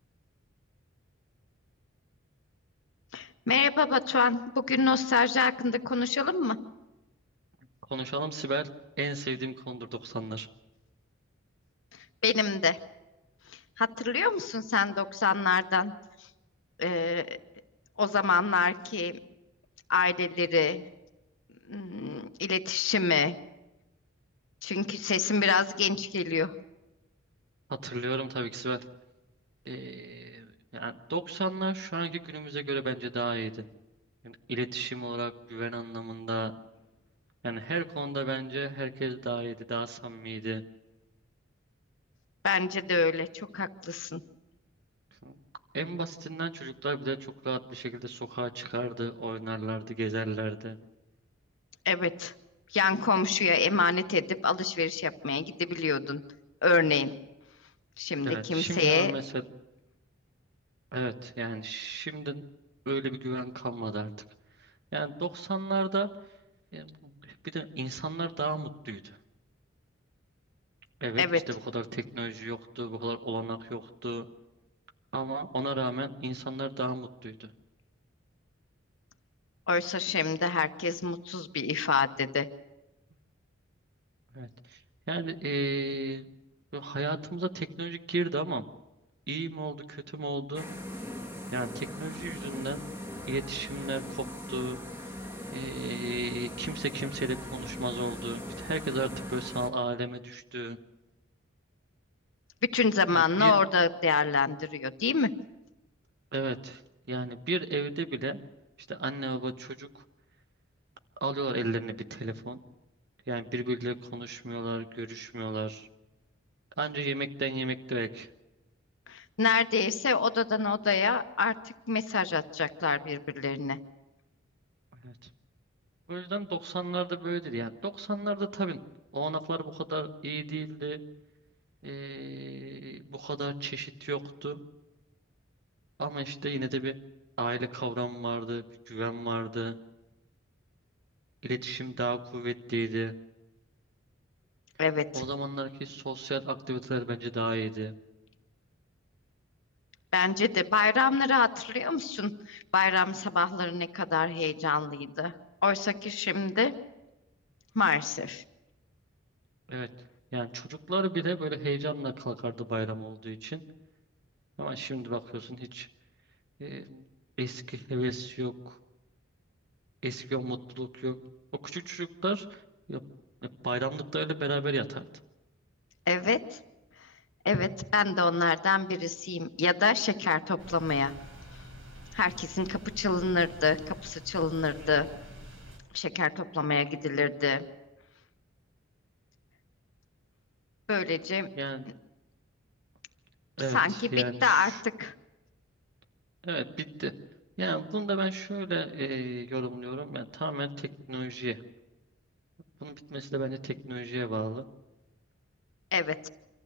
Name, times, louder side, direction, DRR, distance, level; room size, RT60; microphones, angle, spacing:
voice 1, 3.1-6.6 12.2-12.8 13.8-15.9 16.8-17.4 18.0-19.2 19.9-20.8 21.7-23.4 24.6-26.5 42.4-44.2 51.8-52.3 52.7-56.2 56.6-57.1 58.0-59.1 71.2-71.4 79.7-82.5 102.7-105.3 119.1-121.5 121.9-123.8 144.8-145.2 150.1-155.3 155.6-156.7 157.7-158.4 176.1-176.4 177.4-181.1 182.1-185.1 185.9-187.7 190.9-191.5 193.7-194.1 194.4-194.7 195.0-195.1 205.9-206.3, left 5 dB, 75° left, 10 dB, 1.0 m, -26 dB
voice 2, 7.9-8.7 9.0-10.5 27.8-28.8 29.6-33.6 34.2-36.5 37.4-40.6 45.2-45.4 45.7-50.8 58.2-59.4 60.9-62.4 62.9-64.1 64.9-66.1 66.7-69.2 71.0-74.3 75.1-77.5 84.3-84.8 85.1-86.3 86.7-88.6 89.3-90.7 91.5-92.8 93.3-94.8 95.5-100.8 103.1-103.6 106.3-106.8 107.1-108.4 108.9-109.9 111.2-112.6 113.3-115.9 116.8-118.3 125.0-125.1 126.1-128.8 129.1-131.0 131.8-134.6 136.0-136.9 137.4-139.8 141.4-143.1 145.1-147.9 159.7-159.9 160.3-163.6 164.6-165.9 166.6-167.0 167.4-168.8 170.0-171.2 171.6-172.6 172.9-173.0 173.4-175.1 191.6-191.8 193.6-194.8 196.4-197.1 197.6-201.6 202.8-204.6, right 2 dB, 60° right, 9 dB, 1.2 m, -33 dB
sound 1, 90.5-99.7, left 1 dB, 10° right, 2.1 m, -40 dB
sound 2, 180.6-185.8, equal, 85° right, 4.9 m, -47 dB
25.5 x 14.5 x 7.9 m, 0.97 s
head